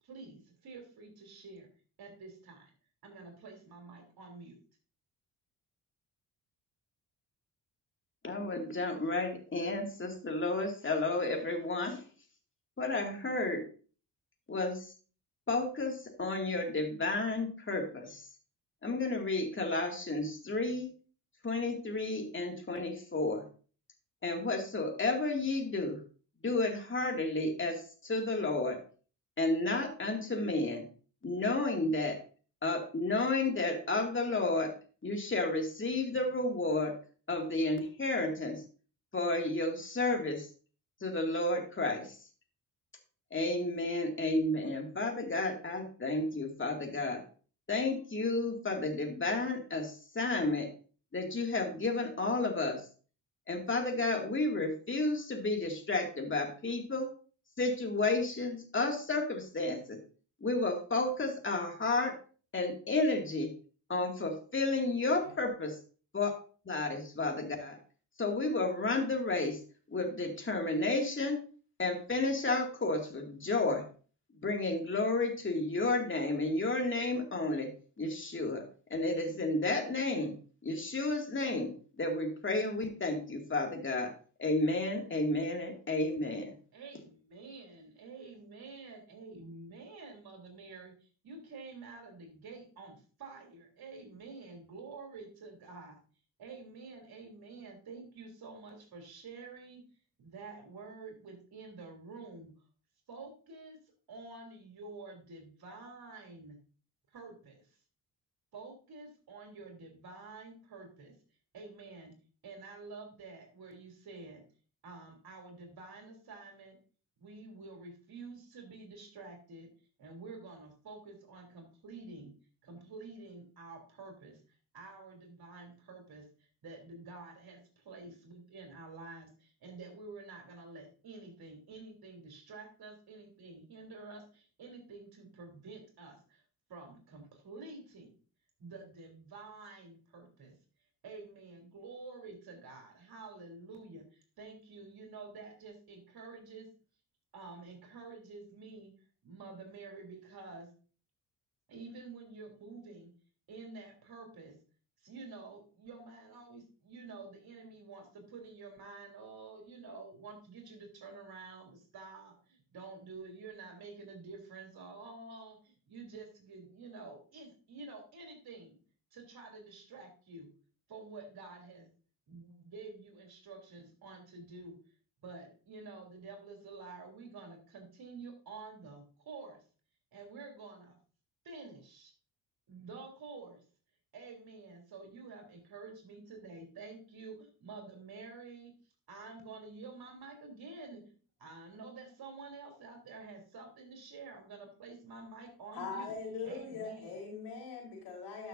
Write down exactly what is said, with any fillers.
Please feel free to share at this time. I'm going to place my mic on mute. I would jump right in, Sister Lois. Hello, everyone. What I heard was focus on your divine purpose. I'm going to read Colossians three, twenty-three and twenty-four. And whatsoever ye do, do it heartily as to the Lord, and not unto men, knowing that uh, knowing that of the Lord you shall receive the reward of the inheritance for your service to the Lord Christ. Amen, amen. Father God, I thank you, Father God. Thank you for the divine assignment that you have given all of us. And Father God, we refuse to be distracted by people, situations, or circumstances. We will focus our heart and energy on fulfilling your purpose for our lives, Father God. So we will run the race with determination and finish our course with joy, bringing glory to your name and your name only, Yeshua. And it is in that name, Yeshua's name, that we pray and we thank you, Father God. Amen, amen, and amen. Amen, amen, amen, Mother Mary. You came out of the gate on fire. Amen. Glory to God. Amen, amen. Thank you so much for sharing that word within the room. Focus on your divine purpose. Focus on your divine purpose. Amen. And I love that where you said, um, our divine assignment, we will refuse to be distracted, and we're going to focus on completing, completing our purpose, our divine purpose that the God has placed within our lives, and that we were not going to let anything, anything distract us, anything hinder us, anything to prevent us from completing the divine purpose. Amen. Glory to God. Hallelujah. Thank you. You know, that just encourages, um, encourages me, Mother Mary, because even when you're moving in that purpose, you know, your mind always, you know, the enemy wants to put in your mind, oh, you know, wants to get you to turn around, to stop, don't do it, you're not making a difference, or oh, you just get, you know, it's, you know, anything to try to distract you from what God has gave you instructions on to do. But, you know, the devil is a liar. We're going to continue on the course, and we're going to finish the course. Amen. So you have encouraged me today. Thank you, Mother Mary. I'm going to yield my mic again. I know that someone else out there has something to share. I'm going to place my mic on mute. Hallelujah. Amen. Amen. Because I got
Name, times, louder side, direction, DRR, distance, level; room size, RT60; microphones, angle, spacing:
voice 1, 0.0-1.7 2.0-2.7 3.0-4.6 86.7-96.0 96.4-99.9 100.2-102.5 103.1-103.8 104.1-106.6 107.1-107.8 108.5-111.2 111.5-112.1 112.4-114.4 114.8-116.8 117.2-119.7 120.0-122.3 122.6-124.4 124.7-136.4 136.7-138.1 138.6-140.6 141.0-146.7 147.3-148.9 149.2-150.7 151.7-153.1 153.5-154.6 155.0-168.8 169.1-170.5 170.9-171.9 172.3-174.8 175.2-179.6 180.1-181.0 181.4-182.1 182.7-183.6 184.1-188.7 189.1-191.1 191.4-196.1 196.4-197.1, right 3 dB, 65° right, 2 dB, 3.4 m, -49 dB
voice 2, 8.2-12.1 12.8-13.7 14.5-14.9 15.5-18.3 18.8-20.9 21.4-23.4 24.2-26.0 26.4-28.8 29.4-30.9 31.2-32.2 32.6-34.7 35.0-37.0 37.3-38.6 39.1-40.5 41.0-42.2 43.3-47.2 47.7-50.7 51.1-52.8 53.5-57.1 57.6-60.0 60.4-62.2 62.5-63.5 63.9-65.8 66.1-66.3 66.6-67.8 68.2-69.6 69.9-71.4 71.8-73.8 74.4-77.7 78.0-78.6 78.9-80.4 80.6-84.1 84.4-86.5, left 2 dB, 30° left, 3 dB, 2.4 m, -32 dB
voice 3, 195.7-198.5, left 5 dB, 90° left, 0 dB, 4.2 m, -41 dB
12.5 x 6.5 x 2.7 m, 0.38 s
cardioid pair, 70°, 40 cm